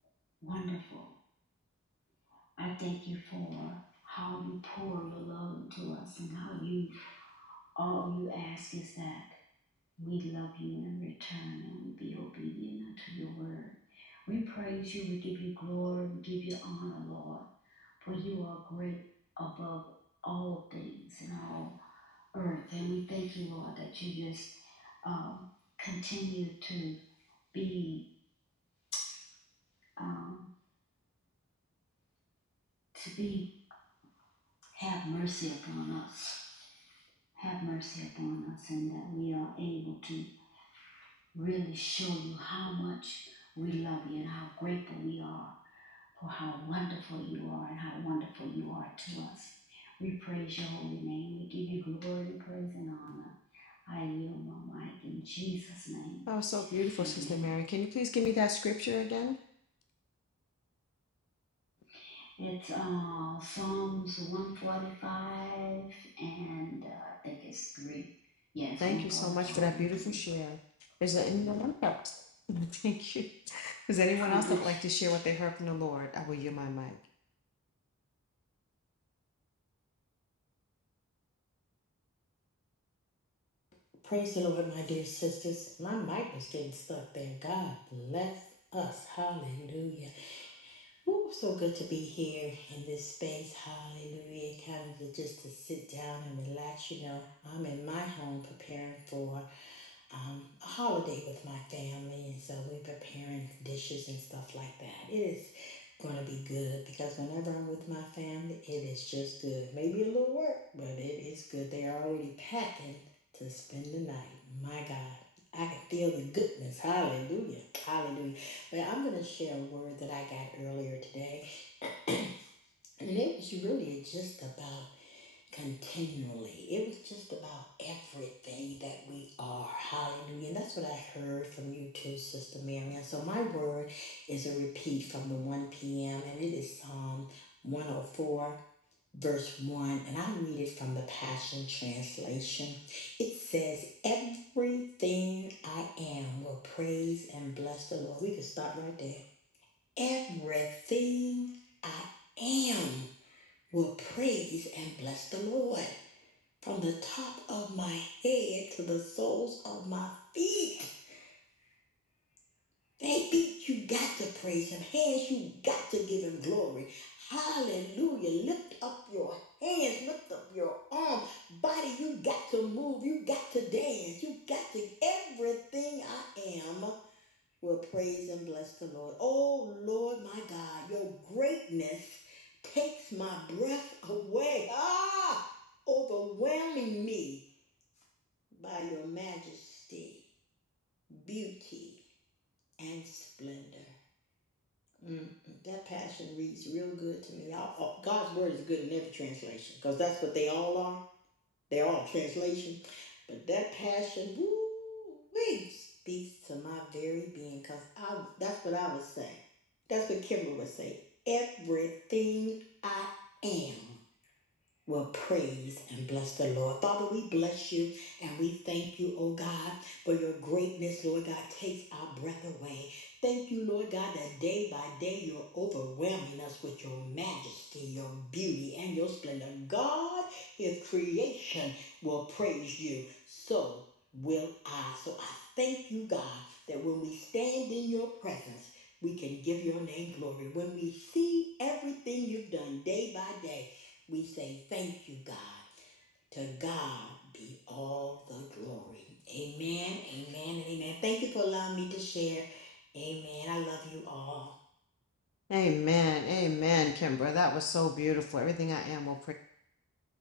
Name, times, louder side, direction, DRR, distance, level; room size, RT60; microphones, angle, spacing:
voice 1, 0.4-1.1 2.3-9.2 10.0-17.4 17.7-19.0 19.4-19.8 20.2-25.4 25.8-27.0 27.5-28.0 28.9-29.2 30.0-30.5 32.9-33.4 34.7-36.9 37.3-56.3 56.7-57.6 61.9-68.1 68.5-70.2 73.8-74.8, equal, 50° left, -4 dB, 1.0 m, -40 dB
voice 2, 56.3-59.4 68.8-70.6 71.0-72.0 72.5-77.0 255.5-259.3, left 6 dB, 85° left, 5 dB, 0.3 m, -31 dB
voice 3, 84.0-88.4 88.7-113.0 113.3-115.2 115.5-122.4 123.0-138.6 139.1-149.2 150.0-151.5 151.8-152.1 152.4-156.0 156.6-161.3 163.0-176.9 177.6-185.4 185.9-187.4 188.6-190.2 191.1-191.9 192.8-194.0 195.0-201.0 201.7-209.4 209.9-211.0 211.3-213.1 213.4-214.0 214.9-233.8 234.1-245.9 246.3-254.5, left 2 dB, 30° left, 0 dB, 0.5 m, -36 dB
3.1 x 2.1 x 3.9 m, 0.66 s
head